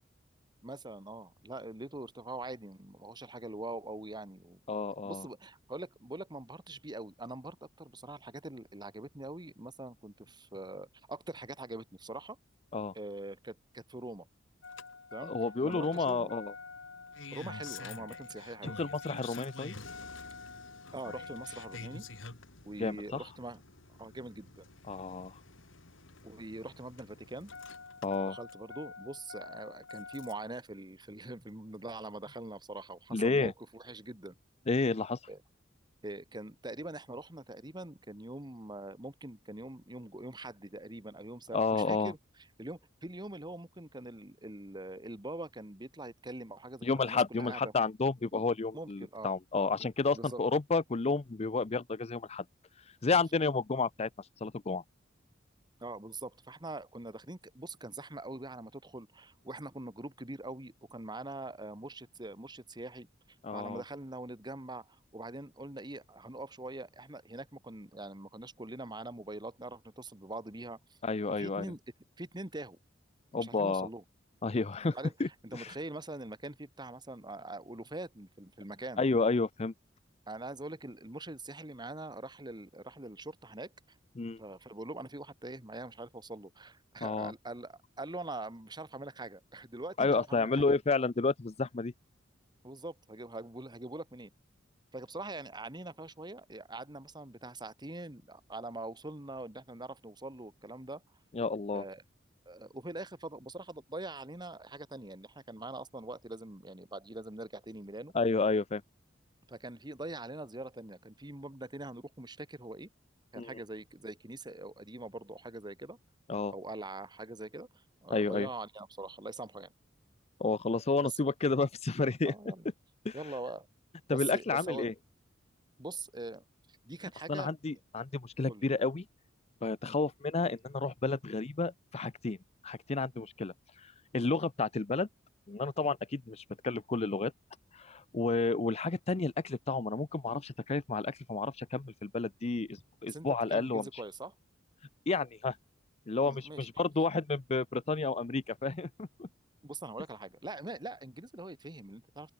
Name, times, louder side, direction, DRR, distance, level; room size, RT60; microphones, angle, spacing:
voice 1, 0.6-4.6 5.0-12.4 12.9-14.3 15.1-15.3 15.6-16.3 17.3-18.8 20.9-22.0 22.6-23.6 24.0-24.7 26.2-27.5 28.3-34.3 35.3-35.4 36.0-42.2 42.6-47.6 48.3-48.4 48.7-49.3 50.1-50.4 55.8-63.1 63.5-71.0 71.3-71.8 72.2-72.8 73.3-74.0 74.9-75.1 75.4-79.0 80.3-83.7 84.4-90.6 92.6-94.3 94.9-101.0 101.7-102.0 102.5-108.1 109.5-112.9 113.3-116.0 116.5-119.7 121.0-121.1 122.3-122.6 123.1-123.7 124.1-124.9 125.8-126.4 126.9-127.5 128.5-128.7 129.8-129.9 143.1-144.3 146.2-146.7 149.6-152.3, right 2 dB, 25° right, 2.3 m, -43 dB
voice 2, 4.7-5.2 12.7-12.9 15.2-16.5 18.6-19.7 22.8-23.2 24.9-25.4 28.0-28.4 33.1-33.5 34.7-35.2 41.5-42.1 46.8-52.4 53.0-54.1 54.4-54.8 63.4-63.8 71.0-71.7 73.3-73.9 74.4-75.7 79.0-79.7 84.2-84.4 87.0-87.3 90.0-91.9 101.3-101.8 108.1-108.8 113.4-113.6 116.3-116.5 118.1-118.5 120.4-122.3 123.0-123.2 124.1-124.9 127.3-129.1 129.6-132.4 132.6-133.5 133.8-135.1 135.5-137.3 137.7-143.9 145.1-145.6 146.1-149.3, left 3 dB, 35° left, 0.6 m, -31 dB
Engine starting, 14.6-30.6 31.8-31.9, left 4 dB, 85° left, 2.8 m, -47 dB
open air
head